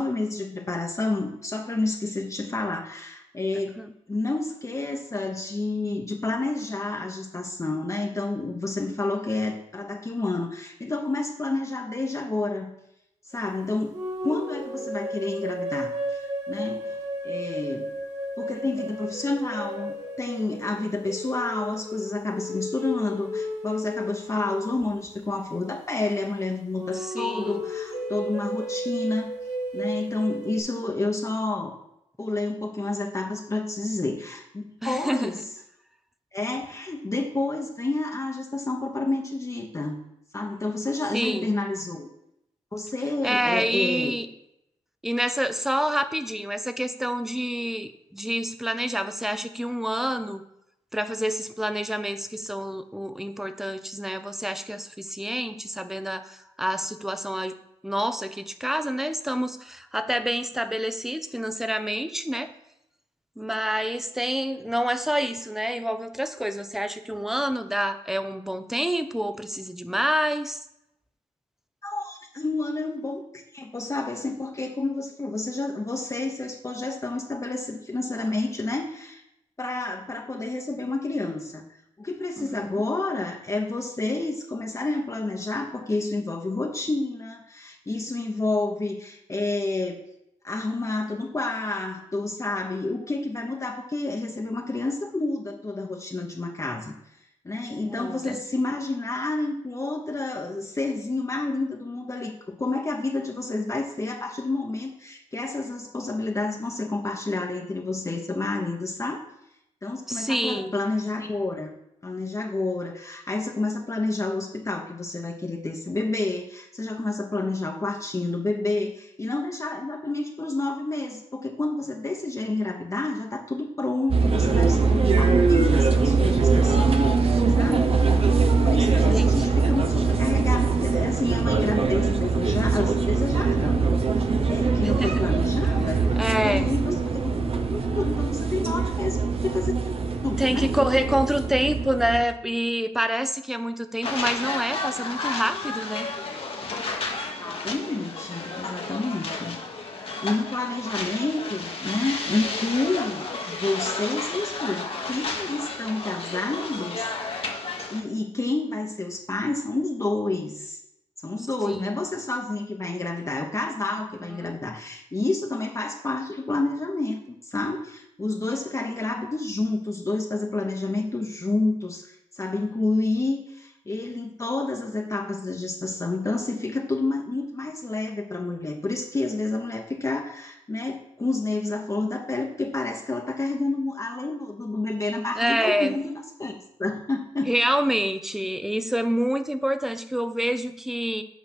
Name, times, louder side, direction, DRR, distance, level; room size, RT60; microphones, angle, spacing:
voice 1, 0.0-3.8 4.1-12.7 13.3-14.0 14.2-17.0 17.2-17.9 18.4-29.3 29.7-31.8 32.2-35.4 36.3-40.0 40.3-42.1 42.7-44.1 71.8-79.2 79.6-81.6 82.0-90.0 90.4-96.9 97.4-109.2 109.8-111.7 112.0-127.0 127.6-127.9 128.6-133.9 134.4-139.8 140.2-140.7 147.4-149.6 150.2-157.1 157.9-160.8 161.2-167.2 167.4-187.5, left 2 dB, 25° left, 1 dB, 1.1 m, -29 dB
sound 1, 13.9-25.3 26.7-30.6, equal, 70° right, 2.7 m, -33 dB
voice 2, 27.0-27.6 34.8-35.4 41.1-41.5 43.2-44.3 45.0-50.4 50.9-57.6 57.8-62.5 63.4-70.6 82.4-82.8 97.8-98.4 110.1-110.7 128.8-129.4 134.8-135.2 136.2-136.7 140.4-146.1 161.7-162.0 164.2-164.6 185.4-186.0 187.5-191.2, equal, 5° right, 10 dB, 0.7 m, -27 dB
sound 2, 124.1-142.2, right 4 dB, 55° right, 0.9 m, -22 dB
sound 3, 144.0-158.0, left 3 dB, 55° left, 1.3 m, -32 dB
8.2 x 5.1 x 6.1 m, 0.81 s
wide cardioid pair, 100°, 12 cm